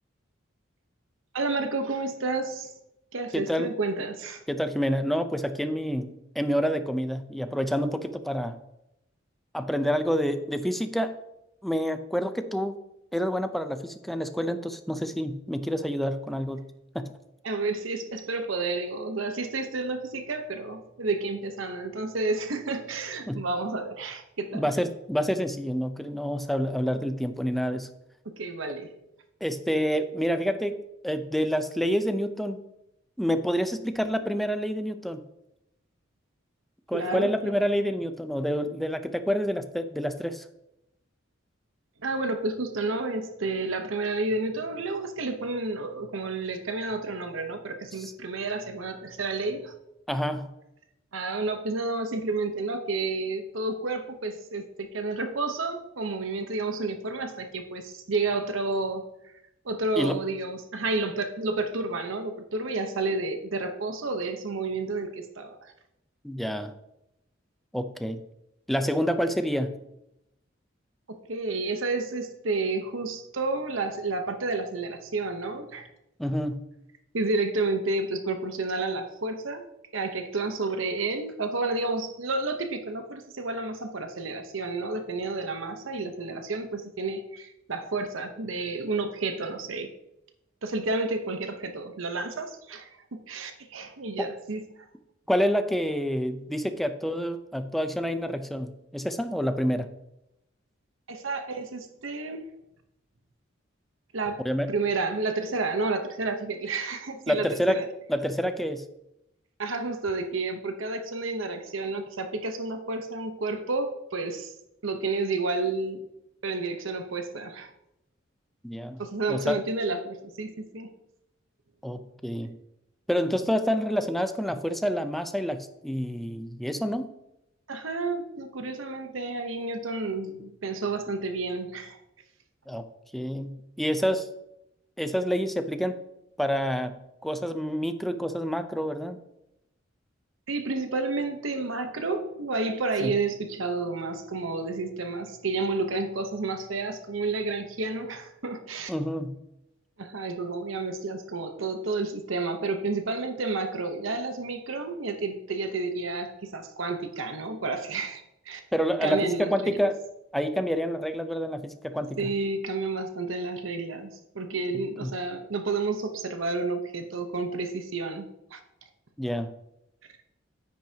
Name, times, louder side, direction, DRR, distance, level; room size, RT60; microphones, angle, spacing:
voice 1, 1.3-2.7 3.1-4.4 17.4-24.7 28.4-28.9 36.9-37.6 42.0-49.7 51.1-59.1 59.6-65.7 71.3-75.9 77.1-79.7 79.9-89.9 90.6-94.6 101.1-102.4 104.1-104.4 104.7-107.9 109.6-114.5 114.8-116.0 116.4-117.7 119.0-120.9 127.7-132.0 140.5-148.9 150.0-158.6 159.0-159.8 162.2-168.6, right 3 dB, 85° right, 6 dB, 1.0 m, -30 dB
voice 2, 3.3-3.7 4.5-8.6 9.5-11.2 11.6-12.8 13.1-16.6 16.9-17.1 23.3-23.4 24.5-27.9 28.7-28.8 29.4-30.8 31.0-32.6 33.2-35.2 36.9-40.4 48.0-48.1 50.1-50.5 60.0-60.2 66.2-66.7 67.7-68.2 68.7-69.7 76.2-76.6 94.2-94.3 95.3-99.9 104.4-104.7 107.3-107.8 108.1-108.9 118.6-119.0 119.3-119.6 121.8-122.6 123.1-127.1 132.7-132.8 133.1-134.3 135.0-136.0 136.4-139.2 143.0-143.1 148.9-149.4 158.7-160.0 160.3-162.3 165.0-165.1 169.2-169.5, equal, ahead, 8 dB, 0.6 m, -28 dB
9.5 x 9.3 x 2.9 m, 0.85 s
head